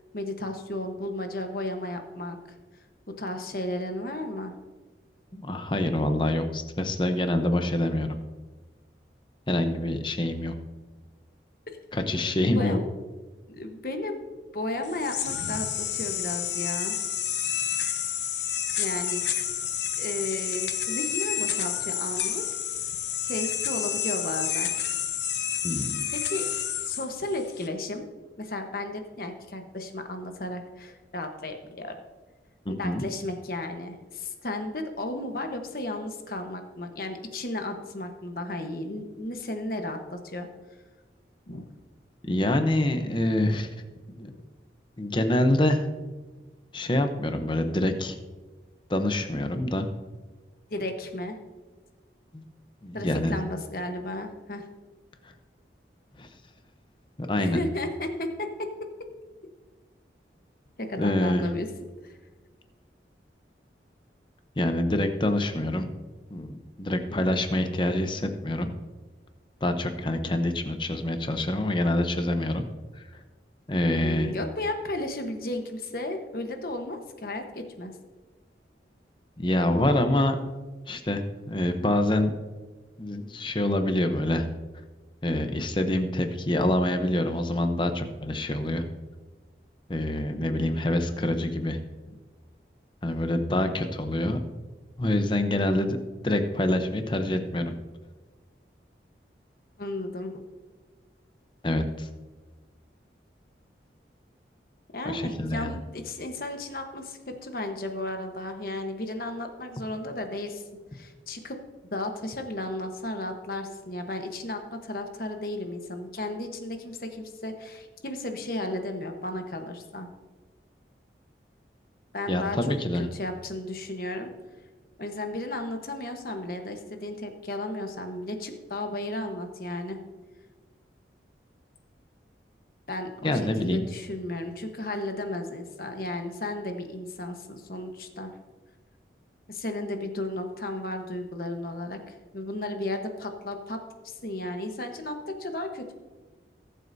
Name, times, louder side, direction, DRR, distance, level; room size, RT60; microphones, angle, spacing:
voice 1, 0.1-2.4 3.1-4.5 12.5-12.9 13.5-14.2 14.5-17.0 18.8-19.2 20.0-22.4 23.2-24.7 26.1-26.5 26.9-28.0 28.4-32.0 32.7-40.5 41.5-41.7 44.2-44.4 50.7-51.4 52.9-54.6 57.4-58.7 60.8-61.7 62.0-62.2 67.1-67.3 73.8-77.9 97.1-97.4 99.8-100.3 104.9-110.6 110.9-111.6 111.9-120.1 122.1-122.6 123.1-124.3 125.0-130.0 132.9-138.3 139.5-143.8 144.0-145.9, left 1 dB, 55° left, 5 dB, 1.1 m, -34 dB
voice 2, 5.3-8.1 9.5-10.5 11.9-12.8 25.6-26.1 32.7-33.0 42.2-43.7 44.2-44.3 45.0-45.9 46.7-48.2 48.9-49.9 52.3-52.4 52.8-53.4 56.2-56.3 57.2-57.6 61.0-61.5 64.6-65.9 66.3-68.7 69.6-72.6 72.9-73.1 73.7-74.3 79.4-80.4 80.9-82.3 83.0-84.5 85.2-88.8 89.9-91.8 93.0-94.4 95.0-96.0 96.2-97.8 101.6-102.1 105.0-105.8 122.3-123.1 133.2-133.9, left 1 dB, 25° left, 7 dB, 0.8 m, -26 dB
sound 1, 14.8-27.7, left 10 dB, 80° left, 0.9 m, -29 dB
19.5 x 7.8 x 2.7 m, 1.3 s
head